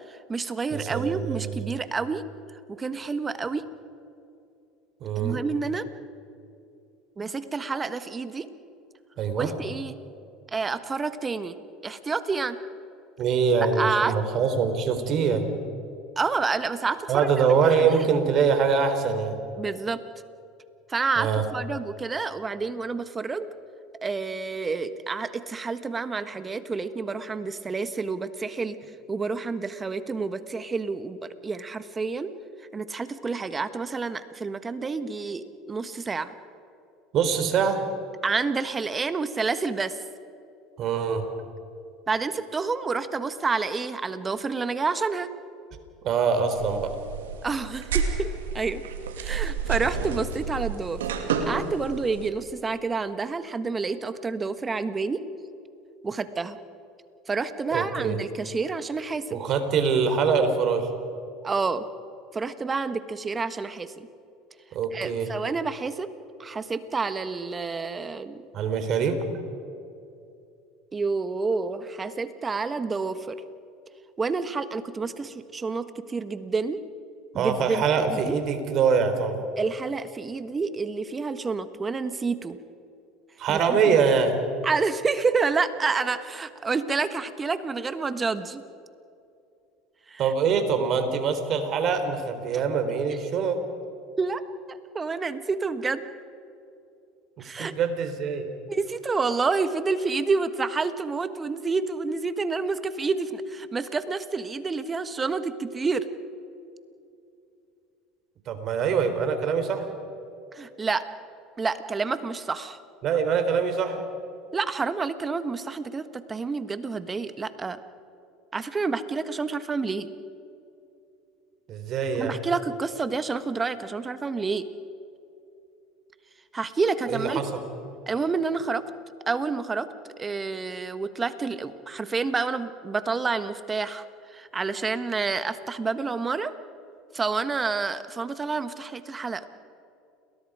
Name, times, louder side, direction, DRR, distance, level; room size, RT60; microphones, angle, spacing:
voice 1, 0.1-2.2 2.7-3.7 5.2-5.9 7.2-8.5 9.4-10.0 10.5-11.5 11.8-12.6 13.6-14.2 16.2-17.3 17.7-18.1 19.6-20.0 20.9-23.5 24.0-28.8 29.1-32.3 32.7-36.3 38.2-40.0 42.1-45.3 47.4-48.3 48.5-48.8 49.2-51.0 51.4-55.2 56.0-56.6 57.3-59.4 61.4-61.9 62.3-64.1 64.9-66.1 66.4-68.4 70.9-73.4 74.2-76.8 77.3-78.4 79.6-82.6 83.5-83.6 83.8-84.0 84.6-88.6 90.1-90.3 92.5-92.6 93.1-93.2 94.2-94.4 94.7-96.1 97.4-97.7 98.7-106.1 110.5-111.1 111.6-112.8 114.5-117.8 118.5-120.1 122.2-124.6 126.5-127.4 128.1-128.8 129.3-129.9 130.2-136.6 137.1-139.5, right 4 dB, 25° right, 11 dB, 1.4 m, -29 dB
voice 2, 0.7-1.7 5.0-5.4 9.2-9.5 13.2-15.5 17.1-19.4 21.2-21.4 37.1-37.8 40.8-41.2 46.0-46.9 57.7-58.2 59.3-60.9 64.7-65.3 68.5-69.2 77.3-79.4 83.4-84.3 90.2-93.6 97.6-98.5 108.5-109.9 113.0-114.0 121.7-122.3 127.1-127.5, right 6 dB, 50° right, 7 dB, 3.7 m, -24 dB
sound 1, 46.6-52.3, right 6 dB, 90° right, 2.4 m, -30 dB
30.0 x 21.5 x 5.0 m, 2.6 s
hypercardioid pair, 85°, 0 cm